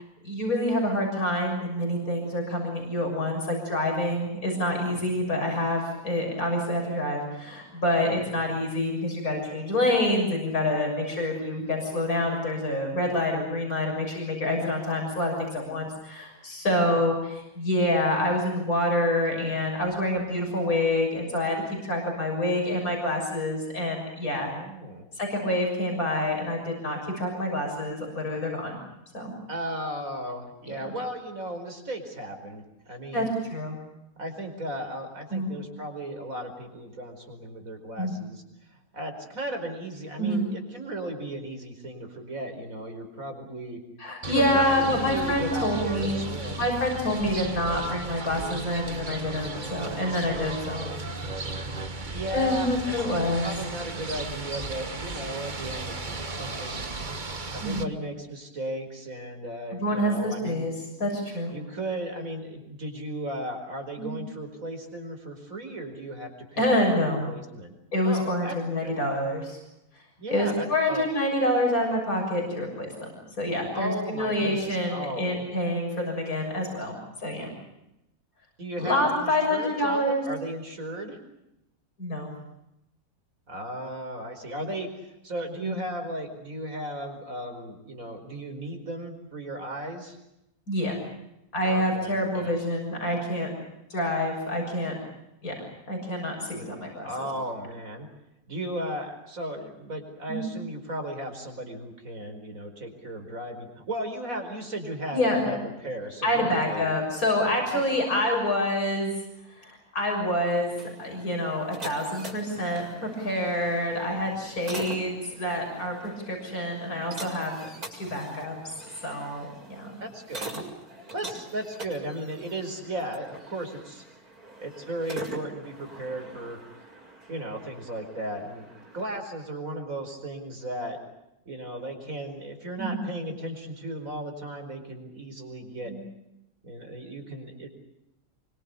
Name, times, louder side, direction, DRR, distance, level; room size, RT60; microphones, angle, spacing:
voice 1, 0.0-24.5 25.2-28.8 29.1-29.3 30.7-30.9 33.1-33.8 35.3-35.6 38.0-38.2 40.2-40.5 44.0-46.2 46.6-50.9 52.3-53.5 57.6-57.9 59.7-60.7 61.0-61.5 64.0-64.2 66.6-67.3 67.9-69.6 70.3-72.9 73.4-76.9 77.2-77.5 78.8-80.2 82.0-82.3 85.6-85.8 90.7-91.0 91.5-93.5 93.9-94.9 95.4-95.5 95.9-97.1 100.3-100.5 105.1-105.6 106.2-109.1 109.6-110.7 111.0-117.7 118.0-118.5 119.0-119.9 132.8-133.1 135.9-136.0, left 1 dB, 75° left, 1 dB, 7.1 m, -27 dB
voice 2, 8.2-8.6 16.7-17.0 24.3-25.1 29.5-33.3 34.2-38.4 38.9-43.8 44.3-46.7 49.5-50.2 52.1-53.0 53.4-56.9 57.5-60.7 61.5-67.7 68.0-69.0 70.2-71.1 73.7-75.5 78.6-81.2 83.5-90.2 91.6-92.6 97.0-98.1 98.5-106.9 107.7-108.0 118.0-118.7 120.0-120.6 121.1-124.0 124.6-126.6 127.3-128.7 128.9-131.0 131.5-135.9 136.6-137.7, right 1 dB, 65° right, 5 dB, 5.2 m, -36 dB
sound 1, 44.2-57.8, right 2 dB, 35° right, 1.6 m, -35 dB
sound 2, 110.5-129.1, right 2 dB, 80° right, 6.0 m, -43 dB
27.5 x 24.5 x 6.8 m, 0.87 s
omnidirectional pair, 1.5 m